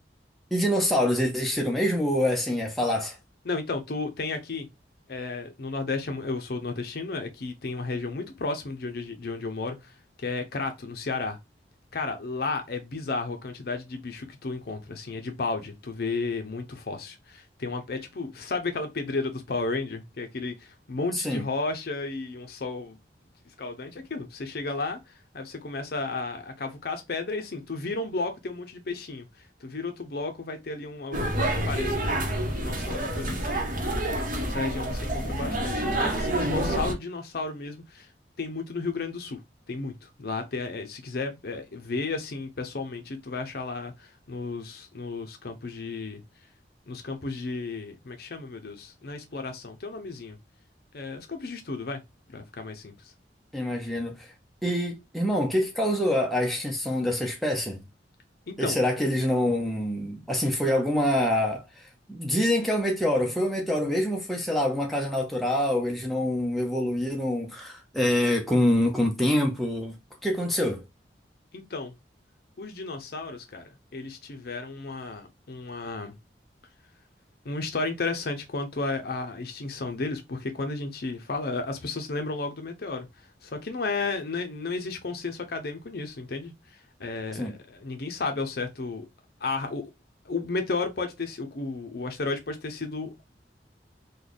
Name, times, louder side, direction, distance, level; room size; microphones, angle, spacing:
voice 1, 0.5-3.2 21.1-21.4 53.5-54.3 54.6-57.8 58.6-61.8 62.1-70.8 87.3-87.5, left 1 dB, ahead, 0.5 m, -26 dB
voice 2, 3.5-4.7 5.1-11.4 11.9-23.0 23.6-29.3 29.6-38.1 38.4-39.4 39.7-46.2 46.9-50.4 50.9-52.0 52.3-53.1 58.5-58.8 71.5-71.9 72.6-73.6 73.9-76.1 77.4-83.1 83.4-89.1 89.4-89.8 90.2-93.2, left 3 dB, 60° left, 0.6 m, -33 dB
sound 1, 31.1-36.9, right 1 dB, 50° right, 0.9 m, -28 dB
3.2 x 2.2 x 3.9 m
head